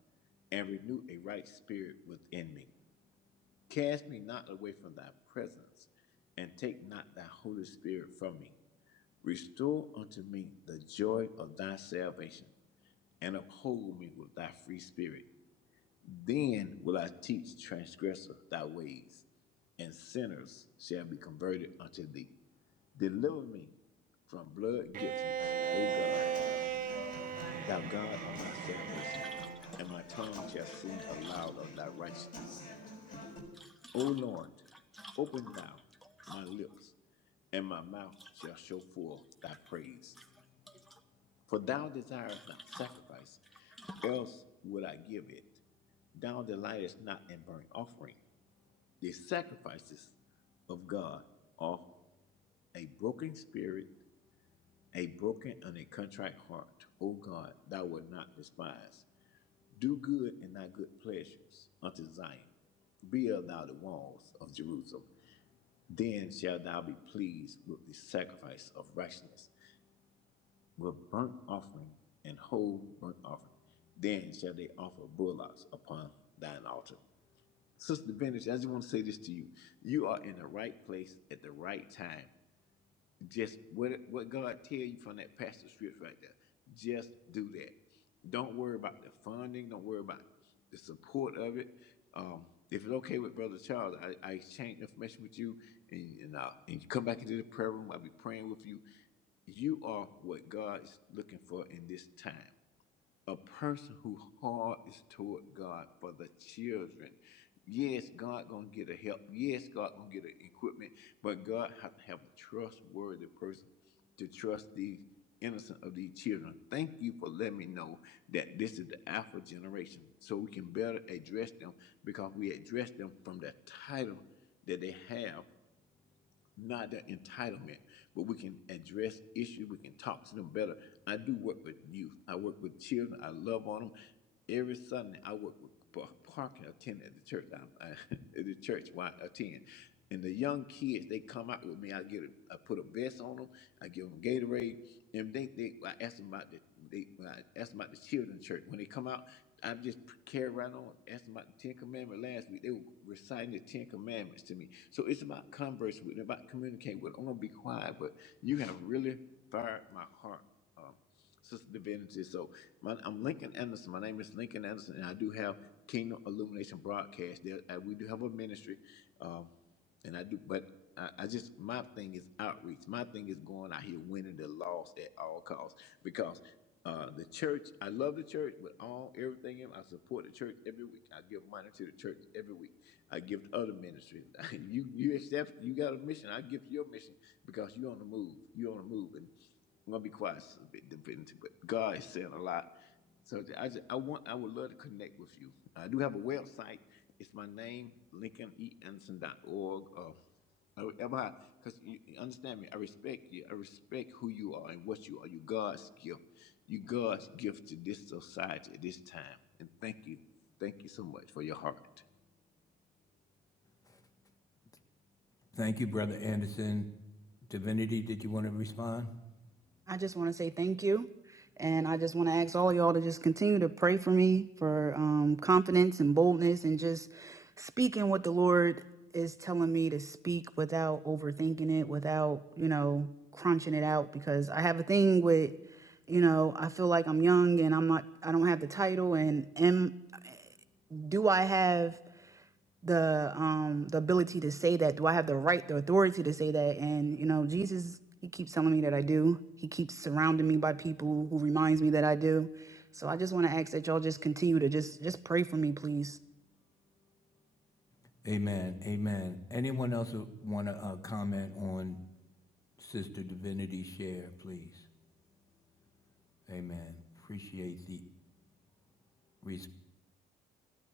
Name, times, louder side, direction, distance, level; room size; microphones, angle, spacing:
voice 1, 0.5-2.6 3.7-5.7 6.4-8.5 9.2-12.5 13.2-15.2 16.0-19.2 19.8-22.3 22.9-23.7 24.3-26.7 27.7-29.2 29.8-32.6 33.9-34.5 35.2-35.8 36.3-36.9 37.5-40.1 41.5-43.7 44.0-45.4 46.1-48.1 49.0-50.1 50.7-51.2 51.6-51.8 52.7-53.8 54.9-56.6 57.0-59.0 59.8-62.5 63.0-65.4 65.9-69.7 70.8-71.9 72.2-73.4 74.0-75.5 75.8-76.1 76.4-77.0 77.8-82.3 83.2-86.3 86.7-87.7 88.2-90.2 90.7-92.5 92.7-99.0 99.5-102.4 103.3-113.6 114.2-115.0 115.4-124.2 124.7-125.4 126.6-134.1 134.5-159.2 159.5-160.4 160.8-160.9 161.4-165.5 165.9-169.5 170.0-170.6 171.0-176.5 176.8-189.3 189.9-192.9 193.3-197.0 197.3-200.1 200.8-201.3 201.6-210.2 210.6-211.8, left 11 dB, 75° left, 0.8 m, -41 dB
Bowed string instrument, 24.9-29.6, right 9 dB, 55° right, 1.1 m, -37 dB
Human voice / Acoustic guitar, 25.4-33.4, left 1 dB, 50° left, 6.4 m, -47 dB
Water Slosh in Metal Bottle - various, 28.9-32.1 33.4-36.8 38.1-38.8 39.2-39.9 40.1-41.0 42.3-44.3, equal, ahead, 1.2 m, -53 dB
voice 2, 215.5-216.9 217.5-219.1 258.2-262.0 262.8-264.9 266.5-268.0 269.4-269.7, left 2 dB, 20° left, 1.4 m, -37 dB
voice 3, 219.9-228.8 229.1-235.5 235.8-239.9 240.2-240.5 240.9-242.0 242.8-248.0 248.2-256.2, right 4 dB, 20° right, 0.5 m, -29 dB
14.0 x 12.5 x 8.4 m
cardioid pair, 110°, 17 cm